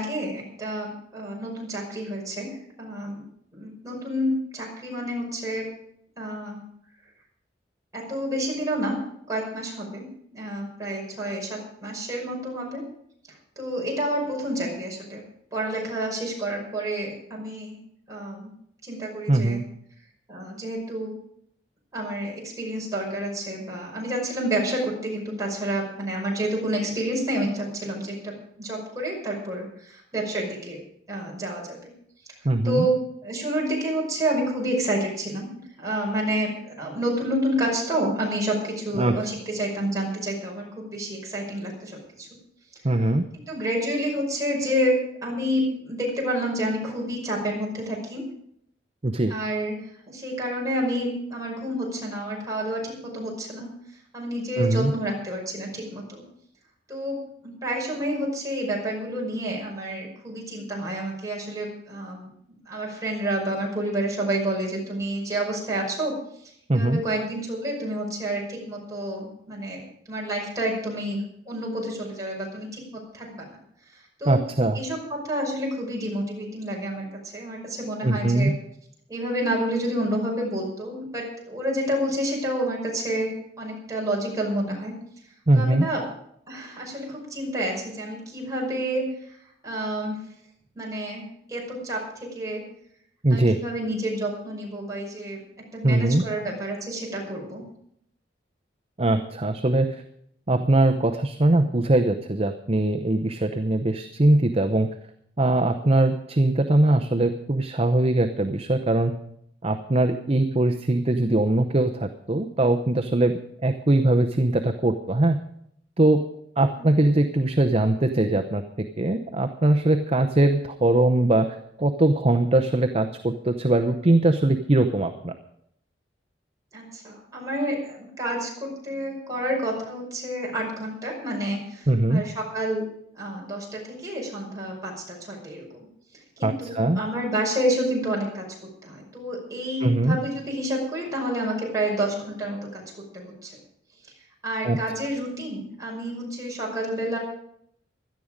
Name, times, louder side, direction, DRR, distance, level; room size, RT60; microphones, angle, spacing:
voice 1, 0.0-2.5 2.8-3.2 3.5-5.7 6.2-6.6 7.9-9.0 9.3-12.8 13.6-15.2 15.5-17.8 18.1-18.5 18.8-19.6 20.3-21.1 21.9-30.8 31.1-31.9 32.6-33.0 33.2-35.5 35.8-42.3 43.5-44.9 45.2-48.3 49.3-49.8 50.1-53.7 54.1-56.2 56.9-57.2 57.4-66.1 66.7-71.2 71.5-73.5 74.2-74.4 74.7-77.1 77.3-78.6 79.1-84.9 85.5-86.0 86.5-89.0 89.6-90.2 90.7-91.2 91.5-92.6 93.3-95.4 95.7-97.6 116.8-116.9 126.7-132.8 133.1-135.7 136.4-138.5 138.8-143.6 144.4-147.2, right 1 dB, 20° right, -2 dB, 5.7 m, -29 dB
voice 2, 19.3-19.6 32.4-32.9 38.9-39.1 42.8-43.3 49.0-49.3 54.6-54.9 66.7-67.0 74.3-74.8 78.0-78.5 85.5-85.9 93.2-93.6 95.8-96.2 99.0-100.0 100.5-104.9 105.4-109.1 109.6-113.3 113.6-115.4 116.0-116.2 116.6-118.6 119.0-121.5 121.8-125.3 131.9-132.2 136.4-137.0 139.8-140.2 144.6-144.8, right 2 dB, 35° right, 6 dB, 0.8 m, -21 dB
17.0 x 12.5 x 5.2 m, 0.70 s
head